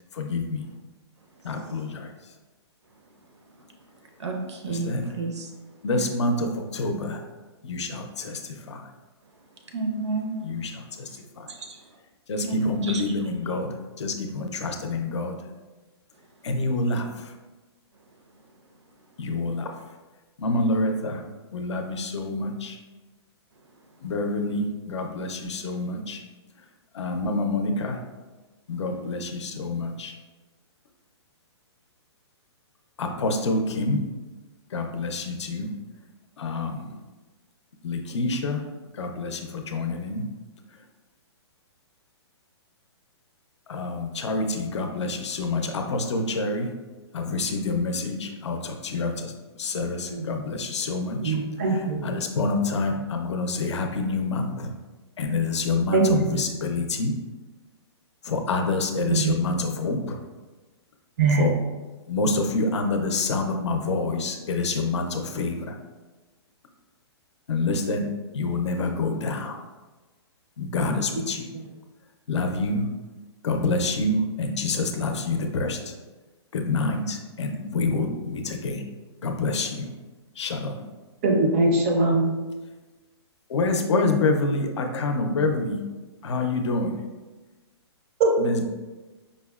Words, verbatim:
Forgive me. I apologize. Okay, Understand? Please. This month of October, you shall testify. Amen. You shall testify. Just keep on believing in God. Just keep on trusting in God. And you will laugh. You will laugh. Mama Loretta, we love you so much. Beverly, God bless you so much. Uh, Mama Monica, God bless you so much. Apostle Kim, God bless you too. Um, Lakeisha, God bless you for joining in. Um, Charity, God bless you so much. Apostle Cherry, I've received your message. I'll talk to you after service. God bless you so much. At this point in time, I'm going to say Happy New Month. And it is your month of visibility. For others, it is your month of hope. For most of you under the sound of my voice, it is your month of favor. And listen, you will never go down. God is with you. Love you. God bless you. And Jesus loves you the best. Good night. And we will meet again. God bless you. Shalom. Good night. Shalom. Where's, where's Beverly Akano? Beverly, how are you doing? Miss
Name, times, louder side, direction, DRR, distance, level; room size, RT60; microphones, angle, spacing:
voice 1, 0.1-0.6 1.4-2.1 4.7-5.1 5.8-7.2 7.6-8.8 10.4-11.1 11.3-11.5 12.3-13.7 14.0-15.4 16.4-17.3 19.2-19.7 20.4-21.2 21.5-22.8 24.0-26.2 26.9-28.0 28.7-30.1 33.0-34.0 34.7-35.7 36.4-36.9 37.8-38.6 38.9-40.2 43.7-46.7 47.1-54.7 55.2-57.1 58.2-60.2 61.3-61.5 62.1-65.8 67.5-69.6 70.6-71.5 72.3-72.9 73.4-76.0 76.5-78.8 79.2-79.9 80.4-80.9 83.5-85.8 86.2-87.0 88.4-88.6, left 3 dB, 85° left, 4 dB, 0.5 m, -27 dB
voice 2, 4.2-5.5 9.7-10.4 11.5-11.6 12.4-13.0, right 3 dB, 85° right, 2 dB, 0.7 m, -29 dB
voice 3, 51.2-52.1 55.9-56.3 59.1-59.4 61.2-61.5 81.2-82.3 88.2-88.3, right 3 dB, 30° right, 1 dB, 0.4 m, -21 dB
5.1 x 2.1 x 2.3 m, 1.2 s
hypercardioid pair, 160°, 14 cm